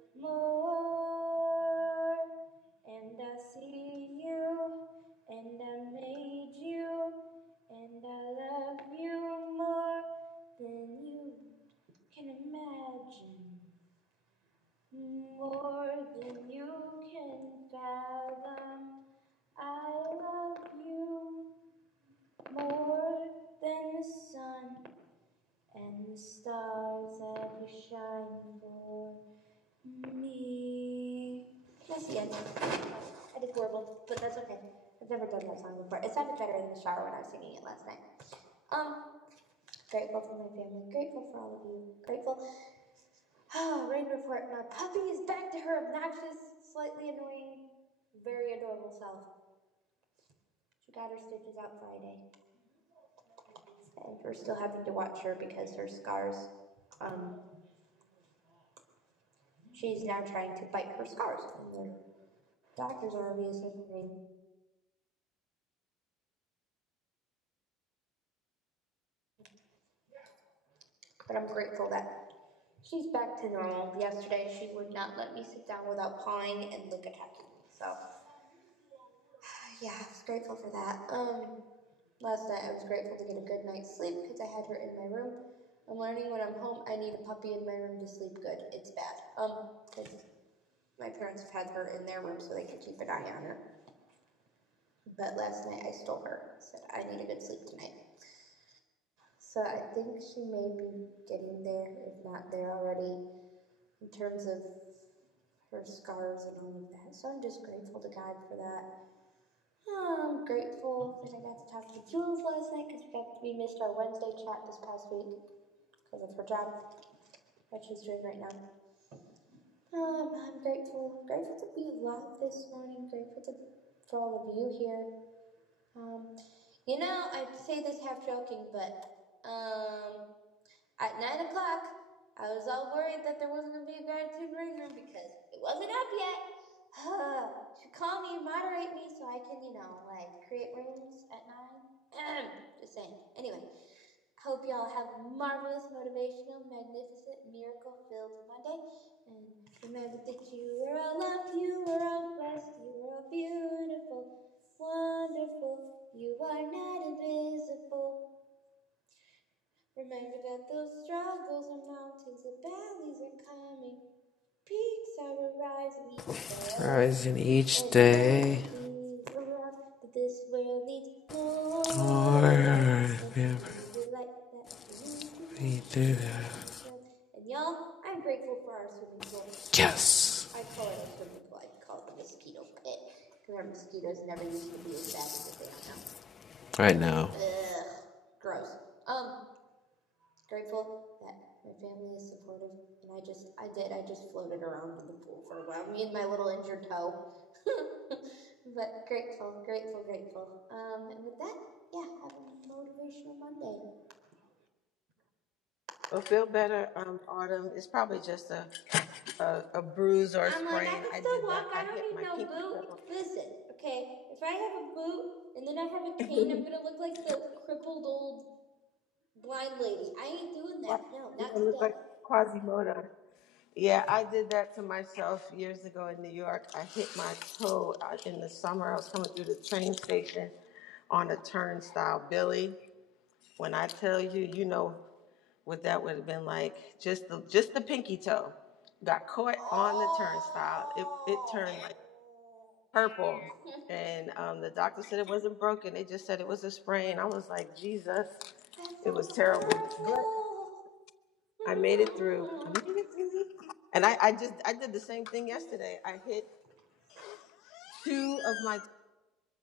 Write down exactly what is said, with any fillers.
more. And I see you, and I made you, and I love you more than you can imagine, more than you can fathom. I love you more than the sun and the stars that you shine for me. That's the end. I did horrible, but that's okay. I've never done that song before. It sounded better in the shower when I was singing it last night. Um, grateful for my family. Grateful for all of you. Grateful. Oh, rain report. My puppy is back to her obnoxious, slightly annoying, very adorable self. She got her stitches out Friday. And we're still having to watch her because her scars, um, she's now trying to bite her scars. And the doctors are obviously saying, but I'm grateful that she's back to normal. Yesterday, she would not let me sit down without pawing and lick attacking me. So, yeah, I was grateful for that. Um, last night, I was grateful to get a good night's sleep because I had her in my room. I'm learning when I'm home, I need a puppy in my room to sleep good. It's bad. Um, because my parents have had her in their room so they could keep an eye on her. But last night, I stole her and said, I need a good sleep tonight. So I think she may be getting there, if not there already, in terms of her scars and all of that. So I'm just grateful to God for that. I'm grateful that I got to talk to Jules last night because we, we missed our Wednesday chat this past week because of her job that she's doing right now. Um, I'm grateful, grateful to be alive this morning, grateful to, for all of you here. Um, you know, I say this half joking, but Um, at nine o'clock, I was all worried that there wasn't going to be a gratitude rain room because it wasn't up yet. Uh, you should call me, moderate me so I can, you know, like, create rooms at nine. Just saying. Anyway, hope y'all have a marvelous, motivational, magnificent, miracle-filled Monday. And remember that you are all loved, you are all blessed, you are all beautiful, wonderful. You are not invisible. Remember that those struggles are mountains, the valleys are coming, peaks are arising each day. Rising each day. That this world needs more. More. We do that. And y'all, I'm grateful for our swimming pool. Yes. I call it a swimming pool. I call it the mosquito pit because our mosquitoes never used to be as bad as they are now. I know. Ugh, gross. Um. Grateful that my family is supportive, and I just, I did, I just floated around in the pool for a while, me and my little injured toe, but grateful, grateful, grateful, um, and with that, yeah, have a motivational Monday. Well, feel better, um, Autumn. It's probably just a, a, a bruise or a sprain. I'm like, I can still I walk, I, I don't need no boot. Listen, okay, if I have a boot, and then I have a cane, I'm gonna look like the crippled old blind lady. I ain't doing that. No, not today. Look like Quasimodo. Yeah, I did that to myself years ago in New York. I hit my toe in the summer. I was coming through the train station on a turnstile. Billy, when I tell you, you know what that would have been like. Just the just the pinky toe got caught on the turnstile. It it turned like purple, and um, the doctor said it wasn't broken. They just said it was a sprain. I was like, Jesus. It was terrible, but I made it through. Made it through. And I, I just, I did the same thing yesterday. I hit two of my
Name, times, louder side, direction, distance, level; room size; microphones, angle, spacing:
voice 1, 0.1-2.3 2.8-4.8 5.3-7.1 7.7-10.1 10.6-11.6 12.1-13.7 14.9-18.9 19.6-21.4 22.0-22.1 22.5-23.3 23.6-24.8 25.7-29.2 29.8-31.4 31.8-34.6 35.0-38.4 38.7-38.9 39.7-42.7 43.5-46.3 46.7-47.6 48.1-49.2 50.9-52.2 53.7-56.5 57.0-57.6 59.6-61.9 62.7-64.1 69.4-69.5 70.1-70.3 71.3-72.0 72.8-78.6 78.9-79.1 79.4-81.5 82.2-85.3 85.8-89.6 89.9-90.1 91.0-93.6 95.1-97.9 98.2-98.5 99.4-101.0 101.3-103.2 104.0-104.6 105.7-108.8 109.9-115.3 116.1-116.7 117.7-118.6 119.1-119.2 119.5-119.6 119.9-121.5 121.7-123.6 124.1-125.1 125.9-128.9 129.4-130.2 130.7-131.8 132.4-136.4 136.9-141.9 142.1-142.5 142.8-144.1 144.4-149.5 149.8-154.2 154.8-155.8 156.1-158.2 160.0-164.0 164.7-167.0 167.7-171.0 171.3-172.8 173.2-173.3 173.6-174.3 174.5-177.0 177.3-177.8 178.0-179.5 180.5-185.3 185.6-186.0 187.3-188.0 188.4-188.7 189.1-189.3 190.5-190.8 191.2-191.3 191.6-192.7 193.0-197.1 197.7-201.5 201.9-203.8 205.9-206.0 210.5-211.0 211.2-212.8 213.1-213.5 213.8-214.0 214.3-215.2 215.5-218.4 219.4-221.9 239.6-242.7 243.6-243.8 248.8-250.7 251.6-252.8 255.5-255.7 257.2-257.3, right 3 dB, 55° right, 3.9 m, -38 dB
voice 2, 166.3-168.6 171.8-174.0 174.7-175.3 175.6-176.9 179.2-180.9 185.0-185.5 185.7-187.4, left 7 dB, 20° left, 0.8 m, -28 dB
voice 3, 206.1-212.5 216.2-216.6 220.9-221.0 221.4-221.9 222.2-223.1 223.8-232.8 233.6-235.0 235.7-238.5 239.0-241.9 242.9-243.5 243.9-248.5 249.0-250.3 251.6-256.4 257.1-258.9, left 16 dB, 60° left, 0.8 m, -33 dB
23.5 x 23.0 x 6.7 m
cardioid pair, 175°, 0 cm